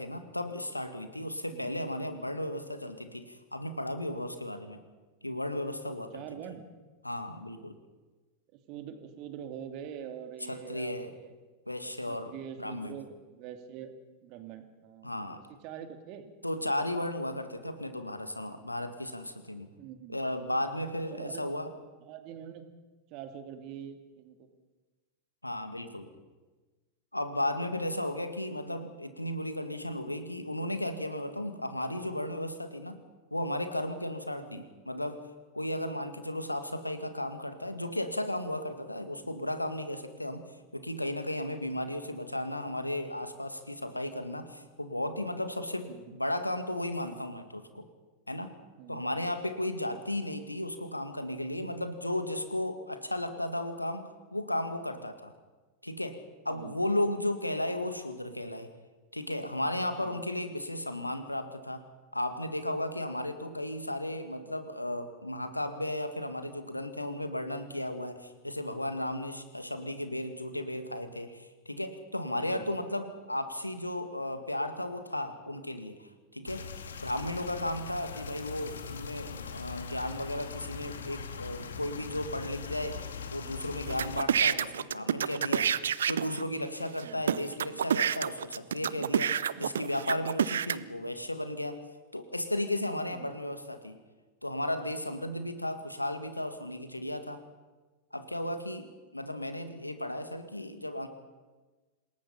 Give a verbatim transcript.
है ना तब स्टार्ट हुई थी, उससे पहले हमारे वर्ण व्यवस्था चलती थी। आपने पढ़ा भी होगा उसके बारे में कि वर्ण व्यवस्था बहुत चार वर्ण, हाँ बिल्कुल, शूद्र शूद्र हो गए और ये वैश्य और शूद्र वैश्य ब्राह्मण, हाँ इसी चार ही तो थे। तो चार ही वर्ण हुआ करते थे अपने तो भारत भारत की संस्कृति में। बाद में फिर ऐसा हुआ आज इन्होंने चार सौ कर दिए इनको, हाँ बिल्कुल। अब बाद में फिर ऐसा हो गया कि मतलब इतनी बड़ी कंडीशन हो गई कि उन्होंने क्या किया, मतलब हमारी जो वर्ण व्यवस्था थी ना वो हमारे कर्म के अनुसार थी। मतलब कोई अगर मान के चलो साफ सफाई का काम करता है, जो कि अच्छा काम हुआ करता है, उसको बुरा काम नहीं कर सकते हम, क्योंकि कहीं ना कहीं हमें बीमारियों से बचाना, हमारे आसपास की सफाई करना, वो बहुत ही मतलब सबसे बड़ा काम तो वही मानता हूँ मैं तो उसको, है ना। तो हमारे यहाँ पे कोई जाति ही नहीं थी उसको काम करने के लिए, मतलब जो जिसको अच्छा लगता था वो काम वो काम वो करता था, ठीक है। अब वो लोग जो कह रहे हैं वो शूद्र कह रहे हैं, ठीक है। हमारे यहाँ पर उनके लिए विशेष सम्मान प्राप्त था। आपने देखा होगा कि हमारे तो कई सारे मतलब महाकाव्य या फिर हमारे जो ग्रंथ हैं उनमें वर्णन किया हुआ है, जैसे भगवान राम ने शबरी के बेर झूठे बेर खाए थे, ठीक है। तो हमारे यहाँ तो मतलब आपसी जो प्यार था वो था उनके लिए, ठीक है। ब्राह्मणों का काम था कोई भी जो है हमारा देश समृद्ध भी था, खुशहाल भी था, सोने की चिड़िया था। अब क्या हुआ कि मतलब मैंने ये पढ़ा था कि जब आप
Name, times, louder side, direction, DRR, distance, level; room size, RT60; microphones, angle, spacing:
voice 1, 0.0-4.8 5.2-6.2 7.0-7.8 10.4-11.1 11.7-12.3 12.6-13.0 15.0-15.4 16.4-19.7 20.1-21.7 25.4-26.1 27.1-33.0 33.3-35.2 35.5-40.4 40.7-47.9 48.3-48.5 48.9-55.3 55.8-56.2 56.4-58.7 59.1-61.8 62.1-76.7 77.0-85.7 86.1-91.8 92.1-94.0 94.4-97.4 98.1-101.1, left 1 dB, 85° left, 9 dB, 2.0 m, -35 dB
voice 2, 6.1-6.7 8.5-11.3 12.1-14.0 14.2-16.3 19.8-20.2 21.1-21.5 22.0-22.7 23.1-24.5 34.4-34.7 39.2-39.4 41.9-42.2 45.9-46.1 48.8-49.1 56.5-56.8 60.0-60.2 72.4-72.8 87.0-87.4 93.1-93.4, right 9 dB, 40° right, 7 dB, 2.6 m, -45 dB
sound 1, 76.5-84.2, left 6 dB, 70° left, 2.0 m, -41 dB
sound 2, 83.9-86.4 87.0-87.1 87.3-90.8, right 8 dB, 65° right, 0.7 m, -28 dB
27.5 x 20.0 x 5.7 m, 1.3 s
figure-of-eight pair, 90°, 0 cm